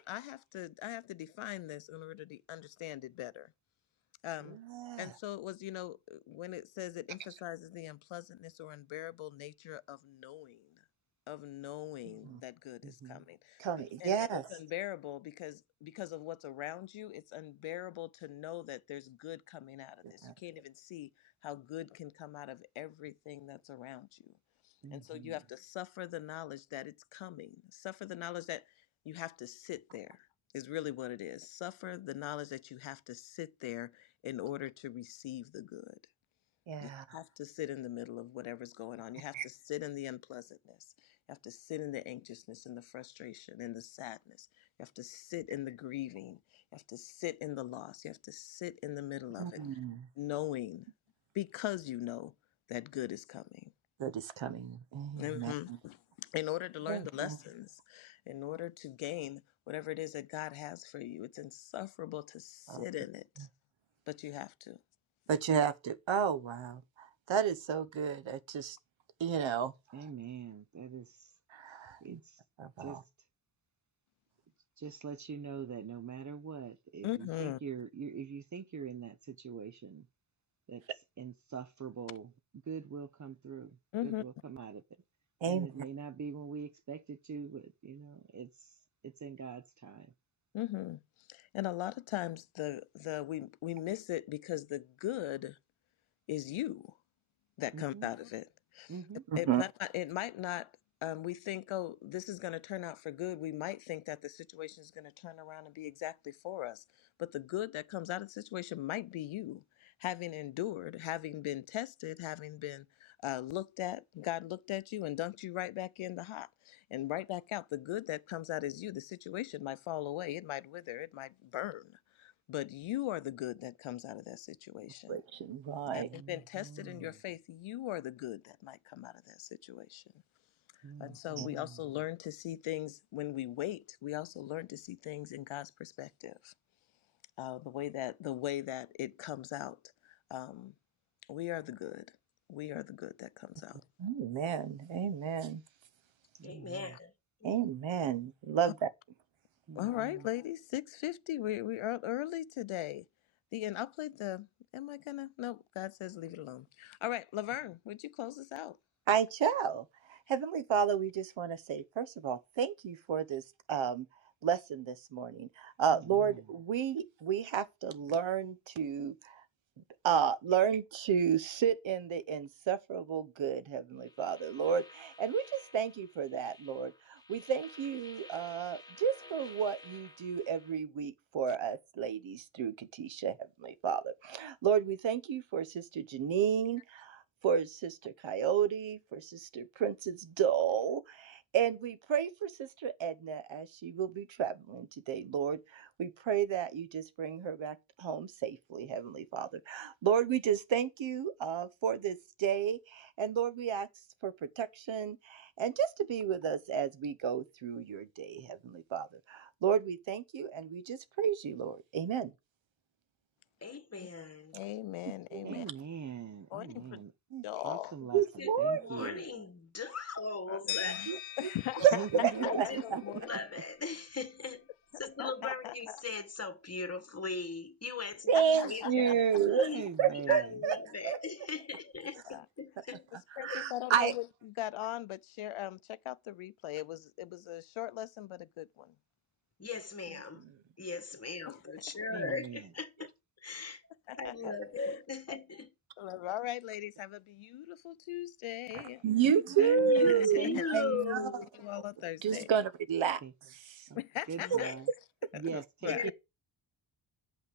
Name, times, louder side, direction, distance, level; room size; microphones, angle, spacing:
voice 1, 0.0-3.5 4.2-4.6 5.0-10.7 11.3-13.6 14.0-21.1 21.4-24.3 24.9-28.7 29.1-30.2 30.5-36.0 36.8-40.8 41.3-44.5 44.8-49.8 50.2-50.9 51.3-52.3 52.7-53.7 55.2-59.4 59.7-63.5 64.1-64.8 77.0-77.6 83.9-84.2 90.5-91.0 91.3-95.6 96.3-96.9 97.6-98.5 98.7-99.0 99.4-100.7 101.0-121.9 122.2-125.2 125.9-130.0 131.0-136.5 137.4-139.8 140.0-140.7 141.3-142.1 142.5-143.8 148.6-148.7 149.8-153.1 153.5-154.5 154.7-158.8 181.5-181.6 214.0-214.1 214.5-215.7 216.5-217.0 217.4-217.9 220.5-221.1 221.4-223.3 225.2-226.0 228.3-229.4 232.2-232.5 233.4-238.9 241.5-241.6 244.1-244.5 244.8-244.9 246.0-249.0 249.6-250.3 250.5-250.7 251.6-252.5 253.9-254.7 255.3-256.1, left 15 dB, 75° left, 0.6 m, -40 dB
voice 2, 4.5-5.1 12.2-12.4 13.6-14.5 20.0-20.3 36.7-37.2 39.3-39.5 49.4-50.1 54.0-55.5 56.9-57.4 62.7-62.8 65.3-68.8 69.2-69.7 71.5-72.2 72.6-73.0 85.4-85.7 99.5-99.6 125.1-126.1 131.4-131.5 144.0-145.6 147.4-148.9 159.1-163.4 163.7-164.1 164.4-169.4 170.0-203.9 204.2-212.3 215.3-215.6 217.3-217.4 218.1-219.1 221.1-221.2 221.8-222.0 222.2-222.7 222.9-223.0 228.3-229.7 230.0-230.8 231.0-231.2 233.4-234.1 242.2-242.3 248.7-251.2 252.2-253.2 253.7-253.8 254.5-254.6, right 8 dB, 65° right, 1.0 m, -32 dB
voice 3, 12.8-13.2 24.8-25.4 69.9-71.3 72.0-72.4 72.8-73.0 74.8-80.1 80.7-80.8 81.2-82.3 82.7-83.8 84.0-84.8 85.5-88.7 89.0-90.1 97.7-98.1 98.9-99.2 125.9-127.1 130.8-131.8 146.4-147.0 149.7-150.3 165.9-166.4 215.4-217.1 217.6-219.3 221.9-223.2 229.7-230.5 242.1-242.7 249.0-251.3 253.2-253.3 253.9-254.0 254.3-254.9 255.3-256.1, right 7 dB, 35° right, 0.6 m, -42 dB
voice 4, 146.4-147.1 213.6-214.6 218.4-221.1 221.8-222.0 222.4-224.7 225.0-228.3 228.6-229.3 229.5-229.8 230.1-233.1 233.4-233.6 239.6-240.5 240.8-243.1 243.4-243.8 244.1-245.7 249.8-251.4 252.3-252.5 254.4-254.8 255.9-256.1, left 4 dB, 30° left, 1.7 m, -38 dB
sound 1, 174.0-180.8, left 2 dB, 10° left, 1.6 m, -54 dB
sound 2, 220.7-223.6, left 13 dB, 60° left, 1.0 m, -42 dB
8.0 x 5.7 x 6.7 m
cardioid pair, 100°, 49 cm